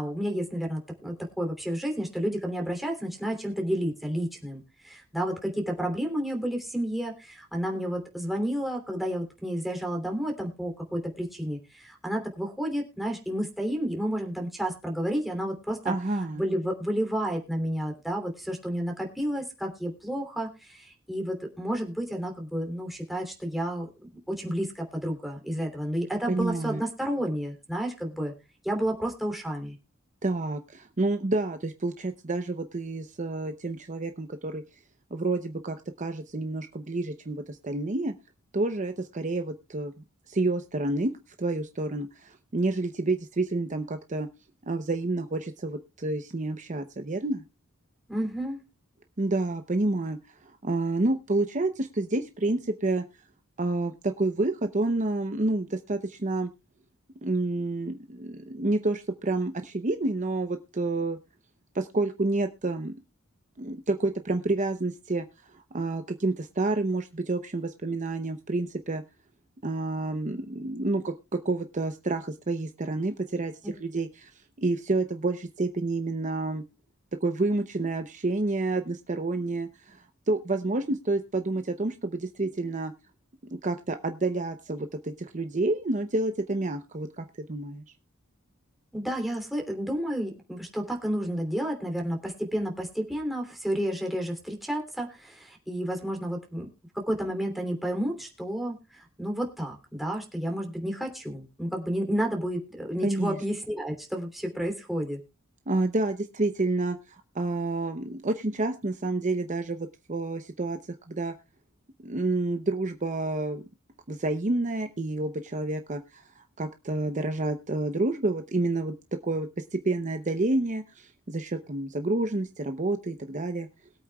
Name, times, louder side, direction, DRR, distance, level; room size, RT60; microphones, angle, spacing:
voice 1, 0.0-15.9 16.3-28.3 28.6-29.8 48.1-48.6 88.9-96.7 96.9-105.2, equal, ahead, 1 dB, 3.0 m, -31 dB
voice 2, 15.8-16.4 26.3-26.8 30.2-34.6 35.1-38.1 38.5-39.9 40.3-41.1 41.4-44.3 44.6-47.4 49.2-53.0 53.6-56.5 57.2-61.2 61.7-63.0 63.6-69.0 69.6-76.6 77.2-82.9 83.5-87.8 103.0-103.4 105.7-110.8 111.1-111.3 112.0-113.6 114.1-119.0 119.2-123.7, right 2 dB, 35° right, 7 dB, 0.8 m, -29 dB
21.5 x 8.5 x 2.3 m, 0.29 s
head